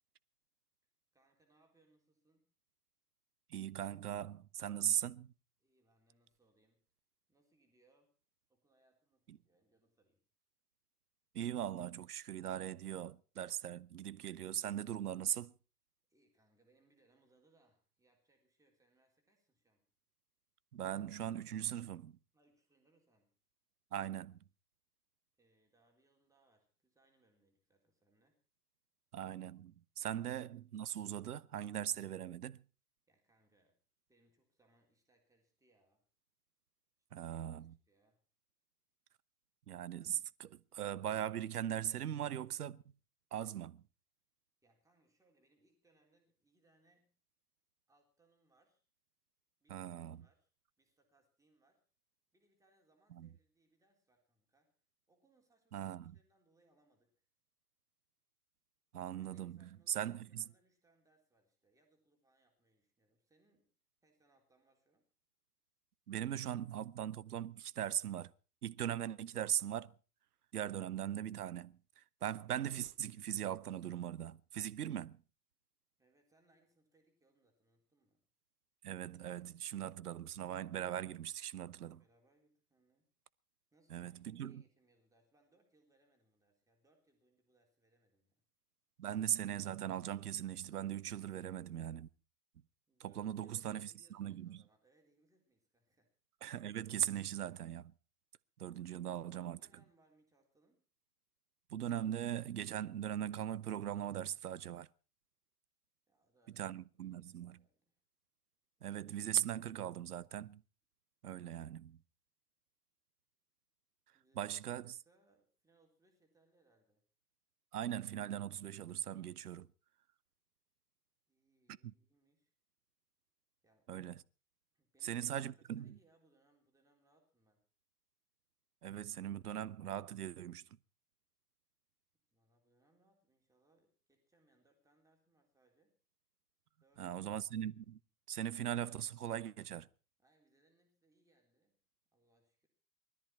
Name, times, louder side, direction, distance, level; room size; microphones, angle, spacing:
voice 1, 1.1-2.5 5.6-6.8 7.3-8.1 8.5-10.2 16.1-19.9 22.3-23.3 25.4-28.4 33.1-33.8 34.1-36.1 37.1-38.2 44.6-47.1 47.9-48.8 49.6-50.5 50.8-51.8 52.3-54.7 55.1-57.3 59.1-63.7 64.0-65.1 76.0-78.3 81.6-83.1 83.7-88.4 92.9-96.1 99.5-100.8 106.1-108.0 114.1-114.6 114.9-117.1 121.3-122.5 123.6-124.0 124.7-127.7 132.3-136.0 136.8-137.3 140.2-141.8 142.1-142.7, right 2 dB, 5° right, 3.7 m, -74 dB
voice 2, 3.5-5.3 9.3-9.4 11.3-15.5 20.7-22.2 23.9-24.4 29.1-32.6 37.1-37.8 39.7-42.8 43.3-43.8 49.7-50.3 53.1-53.3 55.7-56.2 58.9-60.4 66.1-68.3 68.6-69.9 70.5-75.2 78.8-82.0 83.9-84.6 89.0-92.1 93.0-94.6 96.4-97.9 98.6-99.6 101.7-104.9 106.6-107.6 108.8-110.6 111.2-112.0 114.4-115.0 117.7-119.7 121.7-121.9 123.9-124.2 125.0-126.0 128.8-130.7 137.0-138.0 138.3-139.9, right 11 dB, 65° right, 0.7 m, -40 dB
20.5 x 13.5 x 4.5 m
figure-of-eight pair, 100°, 48 cm